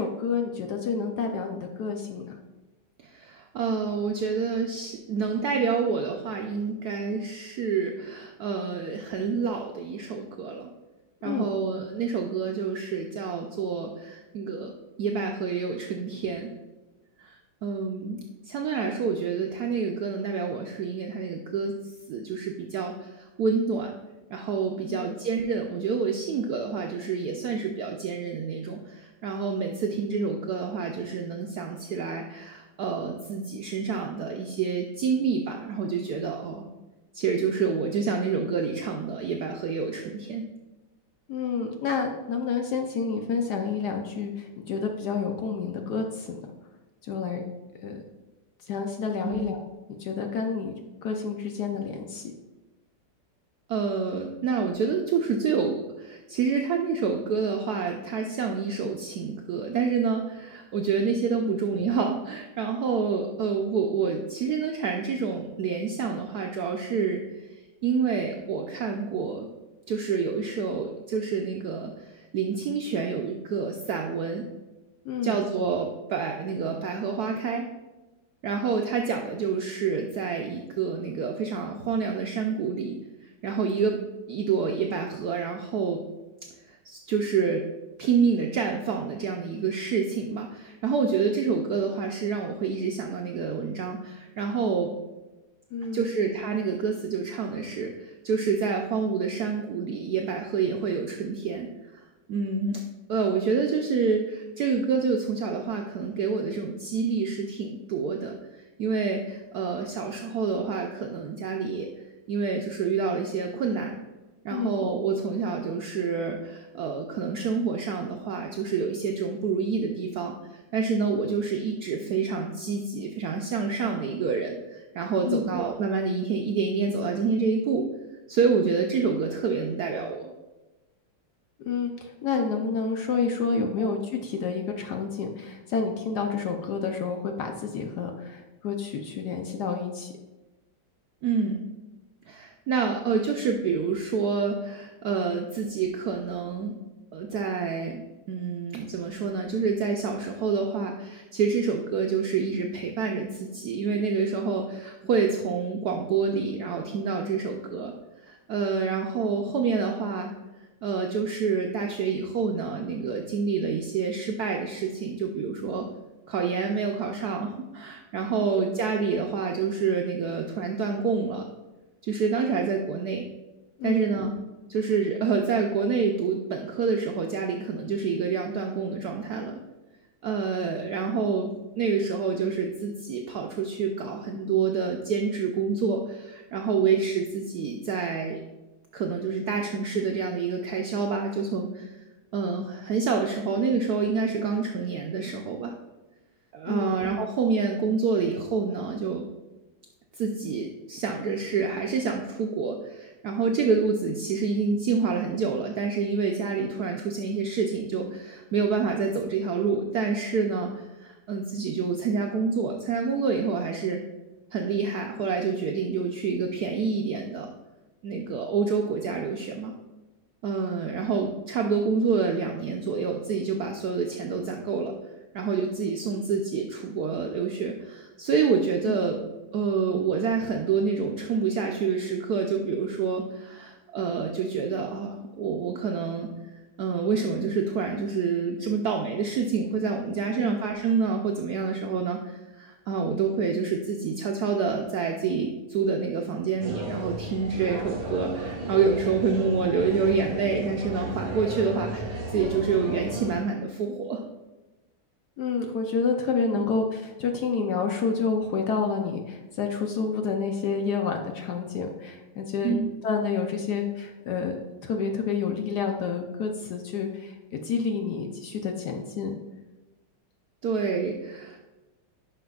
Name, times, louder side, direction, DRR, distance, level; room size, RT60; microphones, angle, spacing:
voice 1, 0.0-2.4 11.2-11.5 24.9-25.1 41.3-46.4 47.0-47.4 47.8-48.0 48.7-49.6 50.0-50.7 51.0-52.3 61.4-61.5 75.0-75.4 95.7-96.1 114.5-114.7 125.2-125.4 131.6-140.1 168.5-168.6 173.8-174.1 196.7-196.9 228.9-229.1 240.3-240.5 255.4-262.7 263.0-264.6 264.8-269.4, left 5 dB, 70° left, 3 dB, 1.0 m, -29 dB
voice 2, 3.0-10.7 11.2-16.5 17.2-21.7 22.1-23.9 24.3-36.6 37.1-40.4 49.2-49.4 53.7-67.2 67.8-69.5 69.9-74.4 75.2-77.7 78.4-83.0 83.4-84.0 84.3-86.0 86.7-87.6 88.0-94.9 95.9-101.7 102.3-102.8 103.1-111.9 112.3-114.0 114.4-127.8 128.3-130.3 133.1-133.2 133.8-133.9 141.2-141.6 142.3-146.7 147.1-157.9 158.2-160.3 160.8-165.8 166.3-171.5 172.0-173.2 173.8-174.3 174.7-179.6 180.2-188.4 188.9-192.0 192.3-195.7 196.5-199.2 200.1-214.0 214.5-217.5 218.0-219.7 220.4-224.9 225.3-229.2 229.5-254.2 256.6-256.7 262.6-262.9 270.6-271.6, right 5 dB, 85° right, 2 dB, 0.8 m, -28 dB
sound 1, 246.6-253.3, right 2 dB, 50° right, 1.6 m, -34 dB
10.0 x 5.8 x 2.3 m, 1.1 s
omnidirectional pair, 2.3 m